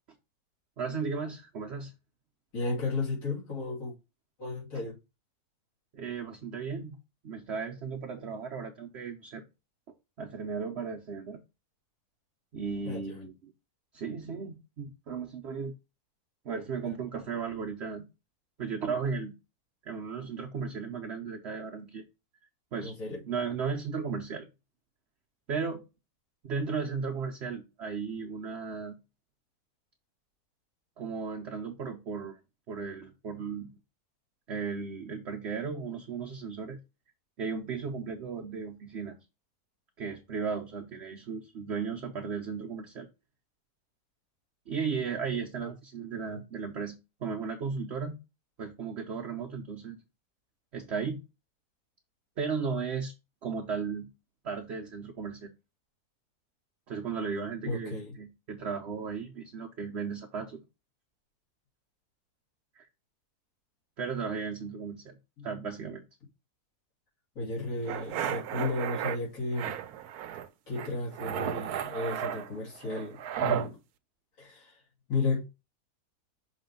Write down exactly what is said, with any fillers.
Hola Santi, ¿qué más? ¿Cómo estás? Bien, Carlos, ¿y tú? ¿Cómo, cómo, cómo te ha ido? Eh, bastante bien. Me estaba estando para trabajar, ahora tengo que, no sé, hacerme algo para desayunar. Ya, ya. Y sí, sí, pero me siento bien. A ver si me compro un café o algo ahorita. Pues yo trabajo en el, en uno de los centros comerciales más grandes de acá de Barranquilla. ¿En Pues serio? no, no en el centro comercial, pero dentro del centro comercial hay una, como entrando por, por, por el, por el, el parqueadero, unos, unos ascensores, y hay un piso completo de oficinas, que es privado, o sea, tiene ahí sus, sus dueños aparte del centro comercial. Y ahí, ahí están las oficinas de la, de la empresa. Como es una consultora, pues como que todo remoto, entonces está ahí, pero no es como tal parte del centro comercial. Entonces cuando le digo a la gente Ok. que, que, que trabajó ahí, me dicen "No, que vende zapatos, pero trabaja en el centro comercial, o sea, básicamente. Oye, re, re cool, no, no sabía que, que trabajas en el, en el centro comercial. Mira,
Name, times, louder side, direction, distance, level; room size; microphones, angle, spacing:
voice 1, 0.8-1.9 5.9-7.0 7.2-9.4 10.2-11.4 12.5-13.5 13.9-15.7 16.4-18.0 18.6-19.3 19.8-22.0 22.7-22.9 23.2-24.5 25.5-25.8 26.4-29.0 31.0-32.4 32.7-33.8 34.5-36.8 37.4-39.2 40.0-43.1 44.7-48.2 48.6-50.0 50.7-51.2 52.4-53.1 53.4-54.1 54.4-55.5 56.9-60.6 62.8-62.9 64.0-65.2 65.4-66.0, right 5 dB, 50° right, 1.0 m, -35 dB
voice 2, 2.5-3.9 4.4-5.0 12.8-13.2 16.8-16.9 22.8-23.2 45.6-45.7 46.3-46.4 57.6-58.2 67.3-69.7 70.7-73.8 74.4-74.8 75.1-75.4, left 3 dB, 60° left, 3.0 m, -33 dB
sound 1, 67.9-69.2 69.6-70.5 70.7-73.7, right 10 dB, 75° right, 1.1 m, -34 dB
6.2 x 3.3 x 5.2 m
omnidirectional pair, 1.6 m